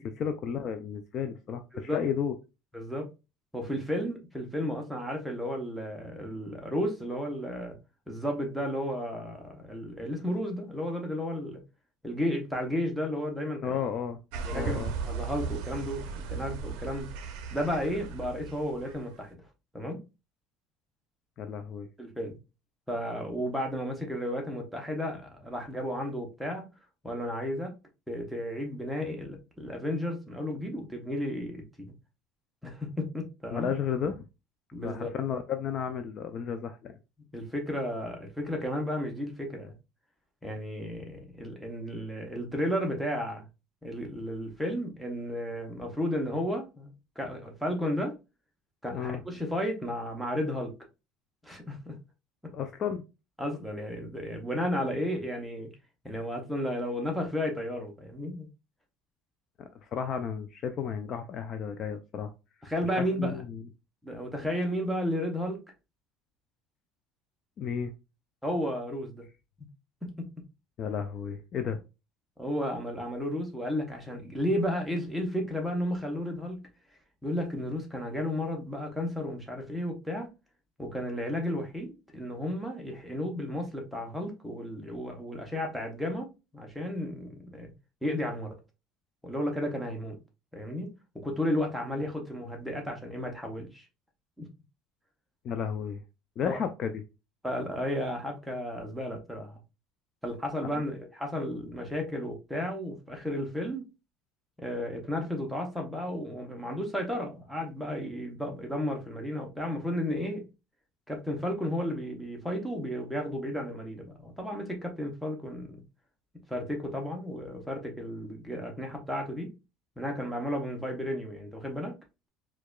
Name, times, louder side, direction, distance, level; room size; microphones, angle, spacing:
voice 1, 0.2-2.3 13.6-14.2 14.5-14.9 21.4-21.9 33.5-34.2 34.8-37.0 48.9-49.2 52.5-53.0 59.6-62.3 62.9-63.6 67.6-67.9 70.8-71.8 91.9-92.1 95.4-96.0 96.4-97.0 100.6-100.8, left 7 dB, 35° left, 0.3 m, -33 dB
voice 2, 2.7-3.1 3.5-7.8 8.1-11.6 12.0-13.8 14.4-17.1 17.5-19.4 19.7-20.0 22.0-22.4 22.9-26.7 27.0-27.8 28.1-31.9 32.6-33.7 34.7-35.1 37.3-39.7 40.4-43.4 43.8-48.1 48.8-50.7 51.4-52.0 53.4-55.7 56.0-58.5 62.6-63.4 64.0-65.6 68.4-69.3 70.0-70.3 72.4-76.7 77.2-80.3 80.8-86.3 86.5-87.7 88.0-88.6 89.2-90.2 90.5-90.9 91.2-93.8 94.4-94.5 96.4-96.6 97.4-99.6 100.2-103.9 104.6-110.5 111.1-115.8 116.5-119.5 120.0-122.0, equal, ahead, 0.7 m, -33 dB
sound 1, 14.3-19.1, right 5 dB, 70° right, 0.6 m, -36 dB
4.6 x 2.3 x 2.2 m
cardioid pair, 160°, 0 cm